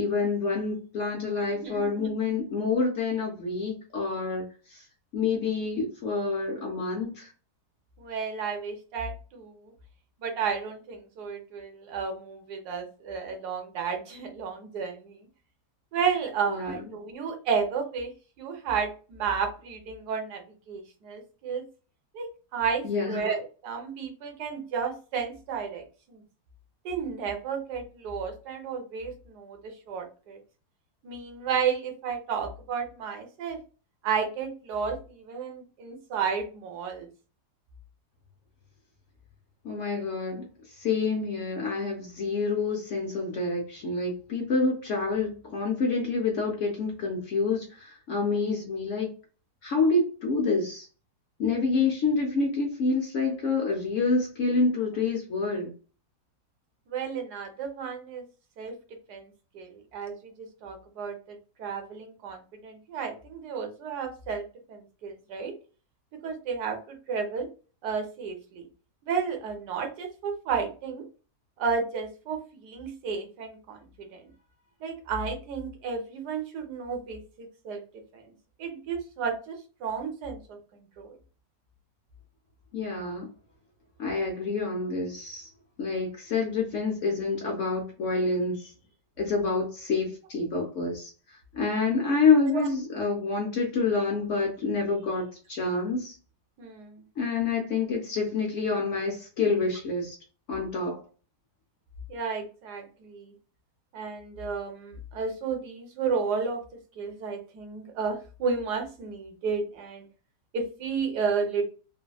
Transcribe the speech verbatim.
even one plant alive for moment more than a week or maybe for a month. Well, I wish that too, but I don't think so. It will uh, move with us uh, along that long journey. Well, uh, Yeah. do you ever wish you had map reading or navigational skills? Like, I Yeah. swear, some people can just sense directions. They never get lost and always know the shortcuts. Meanwhile, if I talk about myself, I get lost even in, inside malls. Oh my God, same here. I have zero sense of direction. Like people who travel confidently without getting confused amaze me. Like, how did you do this? Navigation definitely feels like a real skill in today's world. Well, another one is self-defense skill. As we just talk about the traveling confidently, I think they also have self-defense skills, right? Because they have to travel uh, safely. Well, uh, not just for fighting, uh, just for feeling safe and confident. Like, I think everyone should know basic self-defense. It gives such a strong sense of control. Yeah, I agree on this. Like, self defense isn't about violence, it's about safety purpose. And I always uh, wanted to learn but never got the chance. Hmm. And I think it's definitely on my skill wish list on top. Yeah, exactly. And um, uh, so these were all of the skills I think uh, we must need it. And if we uh, lit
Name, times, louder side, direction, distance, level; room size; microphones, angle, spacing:
voice 1, 0.0-4.8 5.1-7.3 16.5-16.8 22.8-23.3 39.6-40.5 40.8-49.1 49.6-50.9 51.4-55.7 82.7-83.3 84.0-85.5 85.8-88.7 89.2-91.1 91.5-96.2 97.2-100.1 100.5-101.0, left 4 dB, 60° left, 0.8 m, -27 dB
voice 2, 1.5-2.1 8.0-9.7 10.2-15.3 15.9-18.1 18.4-20.4 20.7-21.6 22.1-26.2 26.8-29.6 29.9-30.4 31.0-33.6 34.0-37.1 56.9-58.2 58.6-58.7 59.1-59.3 59.5-65.5 66.2-67.5 67.8-68.6 69.0-71.0 71.6-74.2 74.8-77.8 78.1-78.2 78.6-79.6 79.8-80.6 81.0-81.1 92.5-92.6 96.6-97.0 102.1-103.3 103.9-106.6 107.0-110.1 110.5-111.6, right 6 dB, 75° right, 1.2 m, -32 dB
3.3 x 2.1 x 2.3 m
omnidirectional pair, 1.7 m